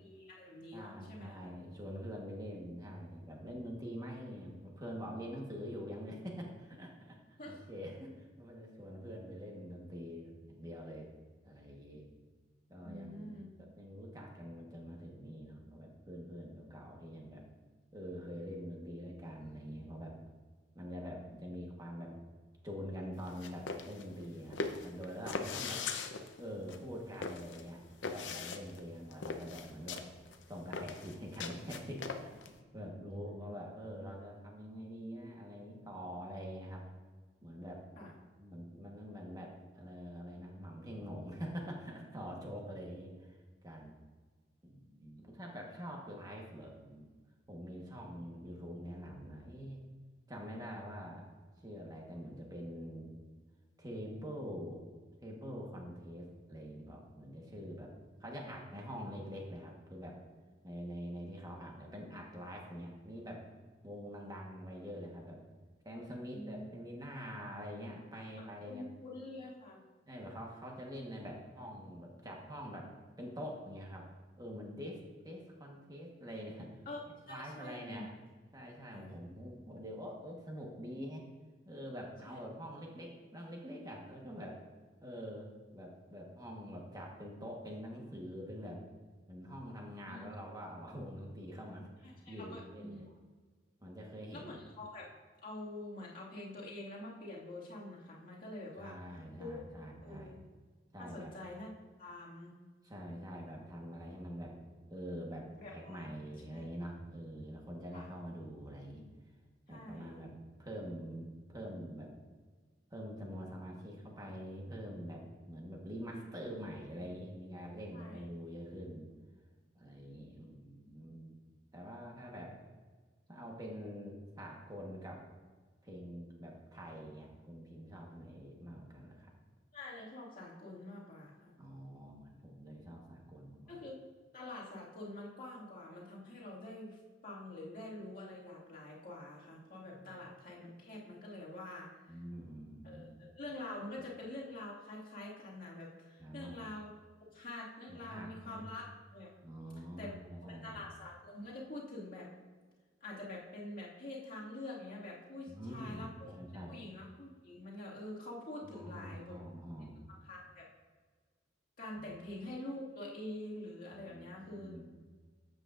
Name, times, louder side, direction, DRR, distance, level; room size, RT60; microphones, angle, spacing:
voice 1, 0.0-1.5 7.4-7.6 12.8-13.4 33.1-33.5 38.0-38.1 66.3-66.6 68.3-69.8 76.9-77.0 77.3-78.0 78.9-79.1 82.3-82.4 90.1-90.3 92.0-93.0 94.3-95.1 95.4-99.0 99.4-100.4 101.0-101.7 102.0-102.5 105.6-106.0 106.5-106.6 107.9-108.1 109.7-110.3 117.9-118.3 129.7-131.5 133.7-134.0 134.3-137.0 137.2-142.2 142.8-146.9 147.2-149.3 150.0-150.1 150.4-152.3 153.0-156.3 156.7-159.4 160.1-160.7 161.8-164.8, left 2 dB, 50° left, -5 dB, 2.1 m, -46 dB
voice 2, 0.7-11.1 11.4-12.0 12.7-17.4 17.9-20.1 20.7-22.1 22.6-25.9 26.4-30.0 30.5-32.1 32.5-36.9 37.4-37.8 38.4-43.9 44.6-47.1 47.5-49.8 50.3-51.3 51.6-53.1 53.8-54.8 55.2-57.9 58.2-60.2 60.6-63.5 63.8-65.4 65.8-68.9 70.1-72.9 73.2-74.1 74.4-76.8 77.3-78.1 78.5-81.3 81.6-84.6 85.0-88.8 89.3-93.1 93.8-94.6 98.8-100.3 100.9-101.3 102.8-104.5 104.9-109.0 109.7-110.3 110.6-112.1 112.9-119.1 119.7-121.3 121.7-122.5 123.3-125.2 125.8-129.3 131.6-133.8 139.9-140.2 142.1-143.1 146.2-146.5 147.9-148.7 149.4-150.8 155.5-156.8 158.6-160.0 162.0-162.2 163.9-164.9, equal, 20° right, -1 dB, 1.3 m, -45 dB
sound 1, 23.2-32.5, left 4 dB, 75° left, 0.7 m, -41 dB
13.0 x 7.8 x 2.5 m, 1.4 s
head